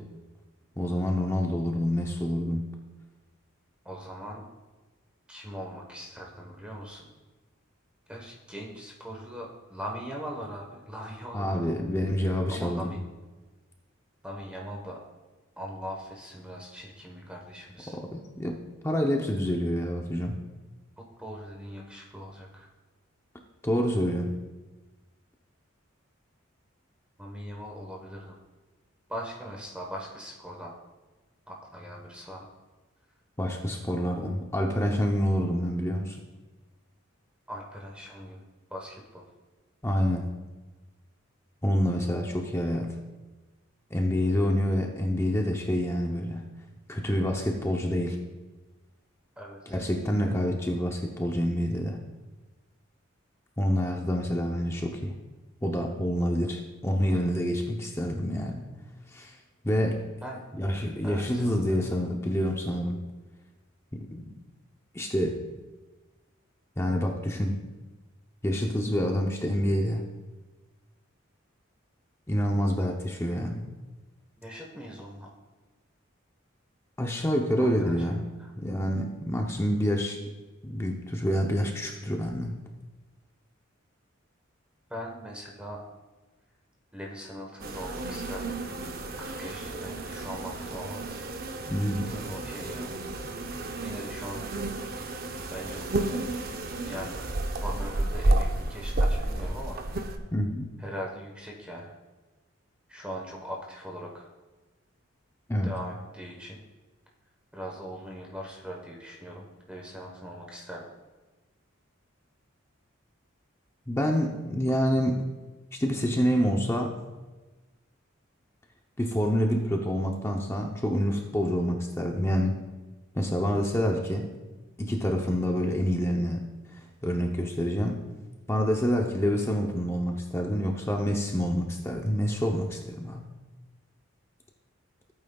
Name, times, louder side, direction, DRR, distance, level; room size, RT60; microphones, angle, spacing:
voice 1, 0.8-2.7 11.3-13.0 17.9-20.4 23.6-24.3 33.4-36.2 39.8-40.3 41.6-42.9 43.9-46.4 46.9-48.2 49.7-52.0 53.6-55.1 55.6-58.6 59.1-59.3 59.6-60.1 60.6-63.0 63.9-64.3 64.9-65.4 66.8-67.6 68.4-70.1 72.3-73.6 77.0-78.2 78.6-80.2 80.6-82.6 91.7-92.1 100.3-100.7 105.5-105.7 113.9-115.2 115.7-116.9 119.0-122.6 123.1-124.3 124.8-126.5 127.0-128.0 128.5-133.2, equal, 15° left, 2 dB, 0.6 m, -27 dB
voice 2, 3.8-4.4 5.3-7.1 8.1-11.7 12.5-13.0 14.2-15.0 15.6-18.0 21.2-22.7 27.2-28.4 29.1-30.7 31.5-32.5 37.5-38.4 38.7-39.2 49.4-49.8 60.2-60.4 61.0-61.9 74.4-75.3 77.6-78.5 84.9-85.8 86.9-88.6 89.2-91.0 92.0-93.0 93.8-94.4 95.5-95.9 96.8-97.3 97.5-99.8 100.8-101.9 102.9-104.3 105.6-106.6 107.5-110.9, equal, 5° right, -1 dB, 1.1 m, -40 dB
sound 1, 87.6-100.2, right 2 dB, 45° right, 0.7 m, -31 dB
14.5 x 8.7 x 2.3 m, 1.2 s
head